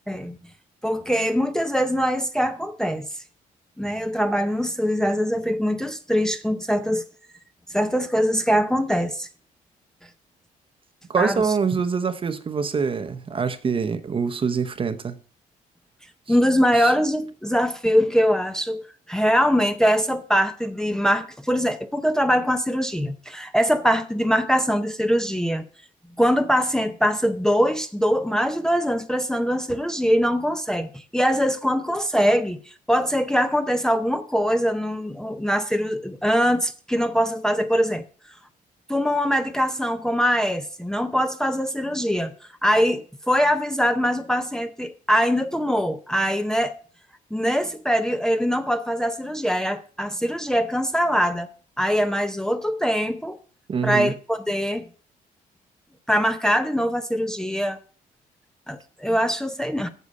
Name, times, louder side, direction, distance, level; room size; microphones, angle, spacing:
voice 1, 0.1-0.4 0.8-3.1 3.8-7.0 7.7-9.3 11.2-11.4 16.3-25.6 26.2-32.6 32.9-38.0 38.9-42.3 42.6-46.7 47.3-51.5 51.8-53.4 53.8-54.8 56.1-57.8 58.7-59.9, equal, 5° left, 0.6 m, -22 dB
voice 2, 11.1-15.2 16.7-16.9 53.7-54.1, right 5 dB, 35° right, 0.8 m, -25 dB
8.3 x 6.7 x 5.4 m
cardioid pair, 95°, 15 cm